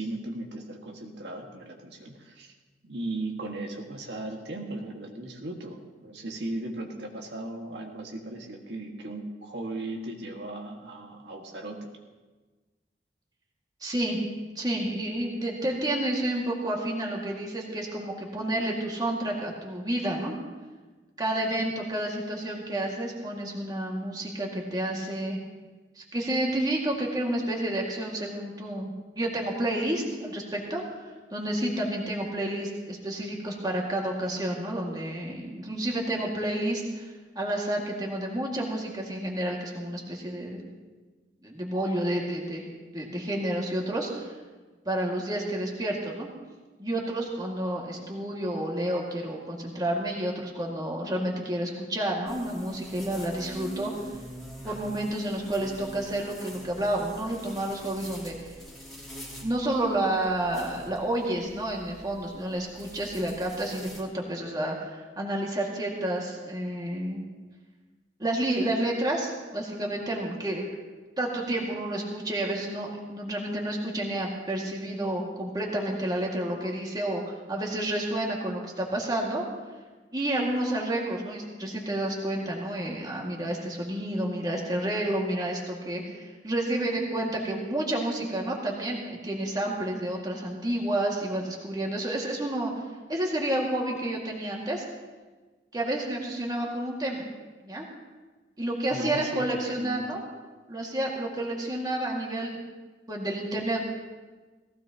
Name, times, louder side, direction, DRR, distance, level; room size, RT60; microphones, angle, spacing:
voice 1, 0.0-2.5 2.8-11.9 98.9-100.1, right 2 dB, 85° right, 0 dB, 1.8 m, -37 dB
voice 2, 13.8-14.2 14.6-20.3 21.2-25.4 26.0-31.0 31.3-40.6 41.4-42.6 42.9-44.3 44.9-46.3 46.8-54.1 54.6-58.4 59.4-67.2 68.2-70.7 71.2-79.4 80.1-92.8 93.1-94.8 95.7-97.2 97.6-97.9 98.6-100.2 100.7-102.6 103.1-103.8, right 1 dB, 25° right, -2 dB, 2.1 m, -30 dB
sound 1, 52.3-64.0, equal, ahead, 2.8 m, -44 dB
18.5 x 16.0 x 2.9 m, 1.3 s
head